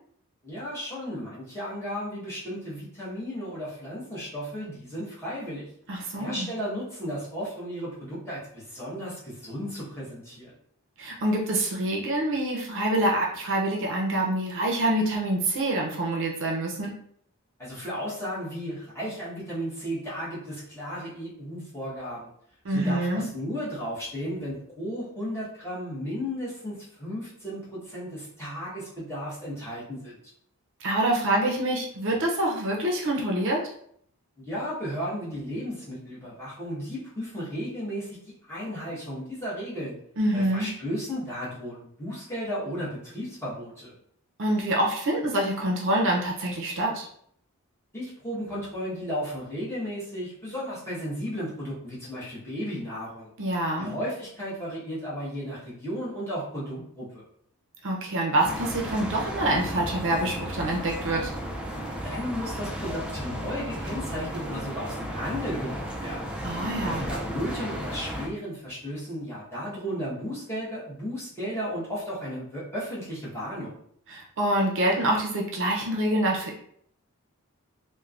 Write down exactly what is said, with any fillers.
Ja, schon. Manche Angaben wie bestimmte Vitamine oder Pflanzenstoffe, die sind freiwillig. Ach so. Hersteller nutzen das oft, um ihre Produkte als besonders gesund zu präsentieren. Und gibt es Regeln, wie freiwillige, freiwillige Angaben wie reich an Vitamin C dann formuliert sein müssen? Also für Aussagen wie reich an Vitamin C, da gibt es klare E U-Vorgaben. So darf Mhm. das nur draufstehen, wenn pro hundert Gramm mindestens fünfzehn Prozent des Tagesbedarfs enthalten sind. Aber da frage ich mich, wird das auch wirklich kontrolliert? Ja, Behörden wie die Lebensmittelüberwachung, die prüfen regelmäßig die Einhaltung dieser Regeln. Bei Mhm. Verstößen, da drohen Bußgelder oder Betriebsverbote. Und wie oft finden solche Kontrollen dann tatsächlich statt? Stichprobenkontrollen, die laufen regelmäßig, besonders bei sensiblen Produkten wie zum Beispiel Babynahrung. Die Ja, Häufigkeit variiert aber je nach Region und auch Produktgruppe. okay. Und was passiert, wenn doch mal ein falscher Werbespruch dann entdeckt wird? Dann muss das Produkt neu gekennzeichnet oder sogar aus dem Handel genommen werden. Ah Bei ja. wiederholten oder schweren Verstößen, ja, da drohen dann Bußgelder, Bußgelder und oft auch eine ö- öffentliche Warnung. Und gelten auch diese gleichen Regeln dann für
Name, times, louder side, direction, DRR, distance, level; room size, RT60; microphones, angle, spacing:
voice 1, 0.4-5.7 6.2-10.5 17.6-22.3 22.7-30.2 34.4-40.0 40.3-43.9 47.9-53.3 53.8-57.2 62.0-66.3 66.8-73.7, equal, 10° left, -9 dB, 1.1 m, -34 dB
voice 2, 5.9-6.5 11.0-16.9 22.6-23.3 30.8-33.6 40.2-40.7 44.4-47.1 53.4-53.9 57.8-61.3 66.4-67.0 74.1-76.6, right 1 dB, 60° right, -1 dB, 0.5 m, -26 dB
sound 1, 58.4-68.3, equal, 5° right, 0.3 m, -34 dB
3.2 x 2.1 x 2.4 m, 0.66 s
head